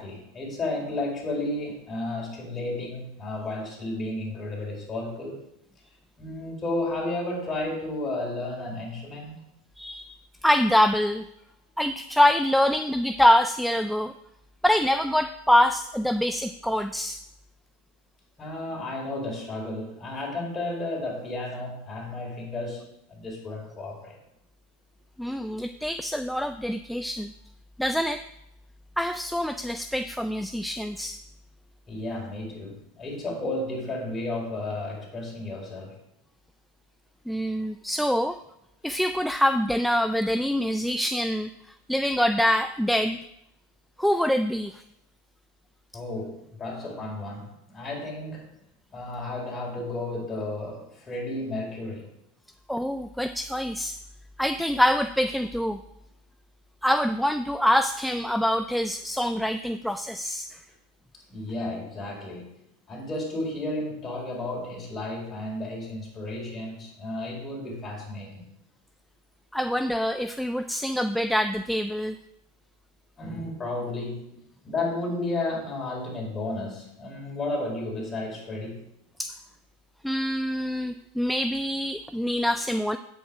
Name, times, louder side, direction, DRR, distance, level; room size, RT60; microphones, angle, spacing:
voice 1, 0.0-5.4 6.2-9.3 18.4-24.1 31.9-36.0 45.9-48.5 48.9-52.1 61.3-62.5 62.9-68.5 73.2-78.8, left 2 dB, 25° left, -1 dB, 4.2 m, -33 dB
voice 2, 9.8-10.2 10.4-11.2 11.8-14.1 14.6-17.2 25.2-27.3 27.8-28.2 29.0-31.2 37.3-38.4 38.8-43.2 44.0-44.8 52.7-54.0 54.4-55.8 56.8-60.6 69.5-72.2 79.2-79.3 80.0-83.0, equal, ahead, 9 dB, 0.4 m, -25 dB
8.5 x 8.0 x 4.8 m, 0.82 s
hypercardioid pair, 100°, 0 cm